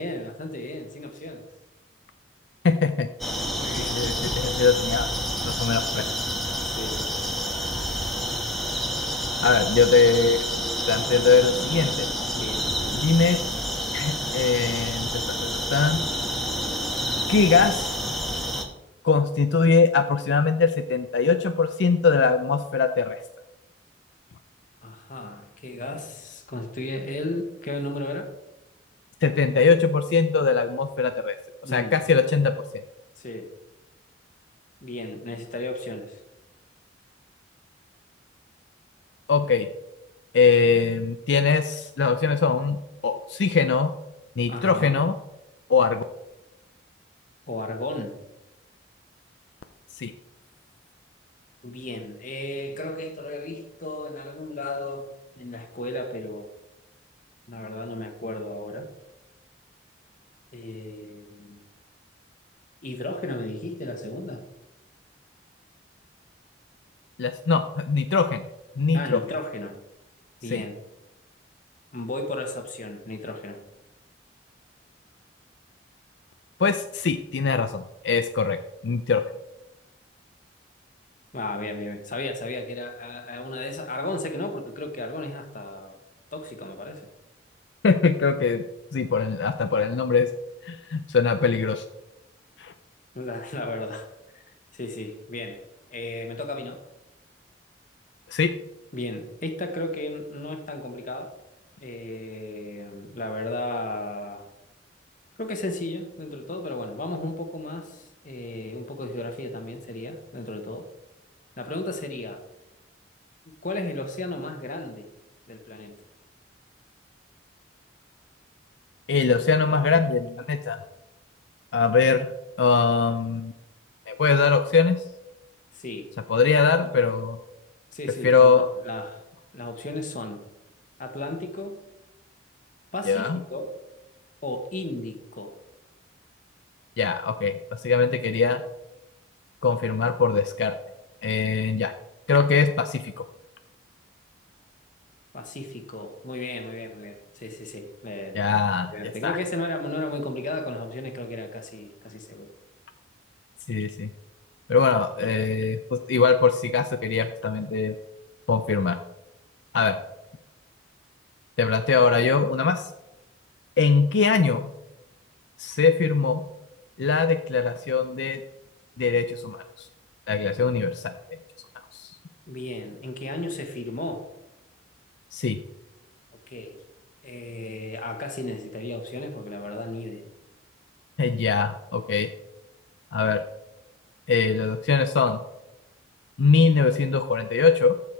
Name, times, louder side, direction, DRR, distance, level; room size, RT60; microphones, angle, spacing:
voice 1, 0.0-1.4 3.5-4.0 6.5-7.4 12.3-13.0 24.8-28.3 31.6-32.0 33.2-33.5 34.8-36.2 44.5-45.0 47.5-48.1 51.6-55.1 55.4-56.5 57.5-58.9 60.5-61.6 62.8-64.4 68.9-69.8 70.4-70.7 71.9-73.6 81.3-86.0 86.3-87.1 93.1-94.0 94.3-94.4 94.7-95.6 95.9-96.8 98.9-101.3 101.8-104.4 105.4-110.9 111.6-112.4 113.6-115.1 115.5-116.0 125.7-126.1 126.7-126.9 127.9-129.2 129.5-130.4 131.0-131.8 132.9-133.8 134.4-135.5 145.3-148.4 148.9-152.5 155.2-155.4 172.5-174.2 176.5-176.8 177.2-180.3, left 2 dB, 45° left, 6 dB, 1.3 m, -34 dB
voice 2, 2.6-3.1 3.8-5.1 5.4-6.1 9.4-10.4 10.9-12.1 12.9-13.4 13.9-16.0 17.3-18.0 19.0-23.2 29.2-31.4 31.7-32.5 39.3-39.7 40.3-42.8 43.0-43.9 44.4-45.1 45.7-46.0 49.9-50.1 67.2-68.5 68.8-69.2 70.5-70.6 76.6-78.6 78.8-79.3 87.8-88.6 88.9-90.3 90.6-91.8 92.6-92.7 98.3-98.5 119.1-120.8 121.7-122.3 122.6-123.5 124.1-125.0 126.3-127.4 128.2-128.7 133.1-133.4 137.0-137.5 137.8-138.6 139.6-140.7 141.2-141.9 142.3-143.2 148.3-148.9 149.2-149.4 153.7-154.1 154.7-157.9 158.5-159.0 159.7-160.0 161.6-162.9 163.8-164.7 165.6-166.4 167.0-168.4 169.0-169.9 170.3-171.1 171.9-172.2 175.3-175.6 181.2-182.3 183.1-183.4 184.3-185.4 186.4-187.9, left 5 dB, 75° left, 9 dB, 0.5 m, -22 dB
sound 1, 3.2-18.6, equal, ahead, 1.2 m, -29 dB
14.5 x 4.9 x 4.6 m, 0.91 s
head